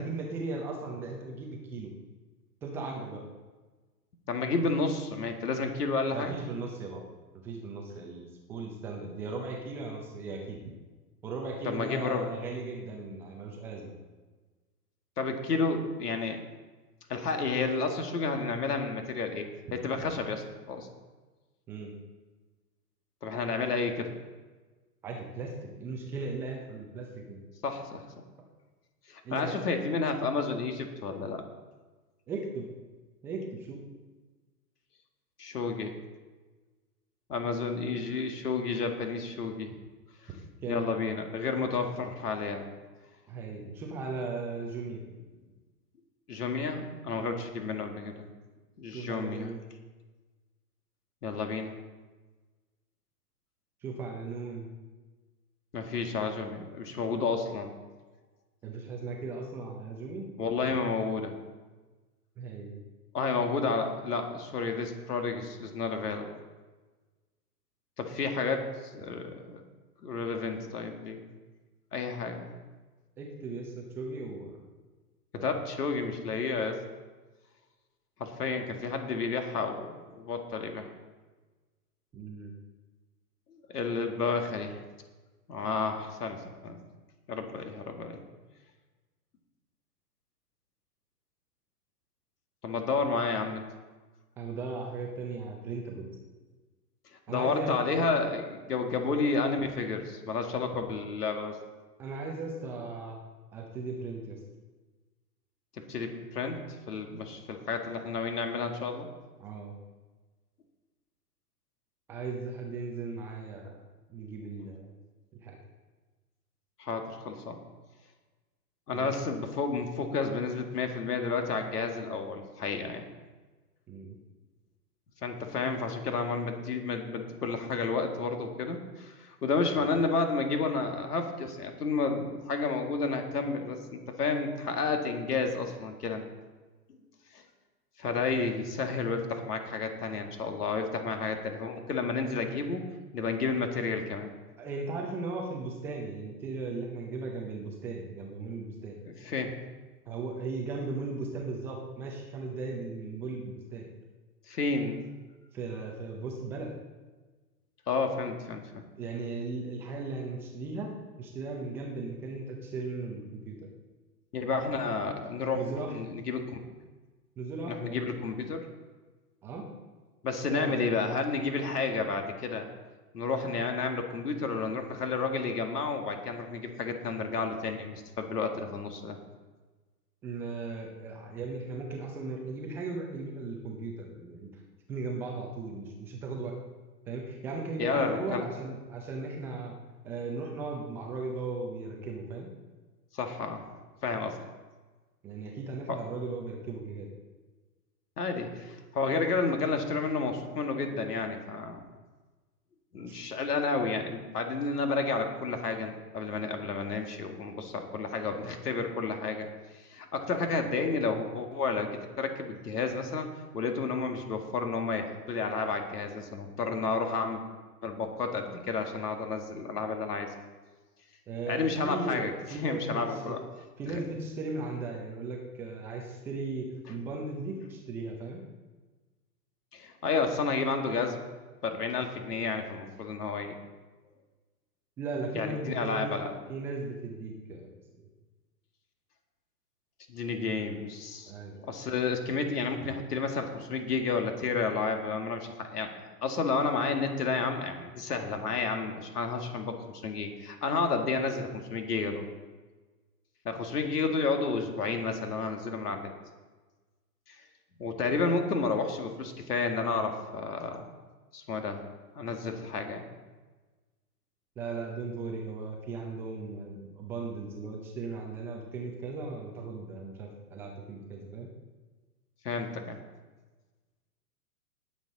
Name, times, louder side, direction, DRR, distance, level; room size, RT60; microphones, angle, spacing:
voice 1, 0.0-1.9 2.6-3.2 6.1-7.0 7.4-10.6 11.2-13.9 21.7-21.9 25.0-27.4 29.2-29.6 32.3-32.7 33.2-33.8 40.6-40.9 43.3-45.0 47.2-47.5 48.9-49.6 53.8-54.7 58.6-60.3 60.6-60.8 62.4-62.8 73.2-74.6 75.4-75.5 82.1-82.5 94.4-96.1 97.3-98.1 99.0-99.1 102.0-103.2 103.5-104.4 107.1-107.3 109.4-109.7 112.1-113.8 114.1-114.9 115.3-115.6 118.9-119.1 123.9-124.2 129.8-129.9 144.6-149.0 150.1-153.9 155.5-156.7 159.0-163.7 165.5-165.9 167.4-168.0 169.4-169.7 170.5-170.8 180.2-184.6 184.9-186.6 187.1-189.7 190.0-192.5 195.2-197.1 203.1-203.2 221.3-223.4 223.8-228.4 235.0-236.2 236.5-237.7 238.0-238.1 241.3-241.6 264.6-271.5, right 3 dB, 5° right, 1 dB, 0.4 m, -37 dB
voice 2, 4.3-6.4 11.7-12.3 15.2-16.4 17.1-20.4 20.7-20.9 23.2-24.1 27.6-28.1 29.1-31.4 35.4-36.0 37.3-39.7 40.7-42.7 46.3-48.2 48.8-49.5 51.2-51.7 55.7-57.7 60.4-61.3 63.1-66.3 68.0-69.6 70.0-71.2 71.9-72.5 75.3-76.8 78.2-80.9 83.7-84.8 85.5-86.8 87.3-88.2 92.6-93.6 97.3-101.6 105.9-106.6 106.9-109.1 116.8-117.6 118.9-123.1 125.2-136.2 137.3-137.4 138.0-142.8 143.1-144.3 149.2-149.6 154.5-155.0 157.9-158.8 164.3-166.6 167.7-168.7 170.2-172.7 173.1-179.2 187.8-188.5 193.1-193.6 194.0-194.4 195.9-196.0 198.2-201.8 202.9-209.5 209.9-213.3 213.5-217.4 217.8-220.3 221.5-223.4 229.7-231.2 231.6-233.5 235.4-236.3 240.1-241.3 241.6-245.9 246.2-252.3 253.5-256.1 257.3-257.4 257.8-260.8 261.3-261.8 262.2-263.1 272.4-273.0, left 4 dB, 70° left, 5 dB, 2.1 m, -31 dB
19.0 x 7.4 x 4.1 m, 1.3 s
figure-of-eight pair, 115°, 49 cm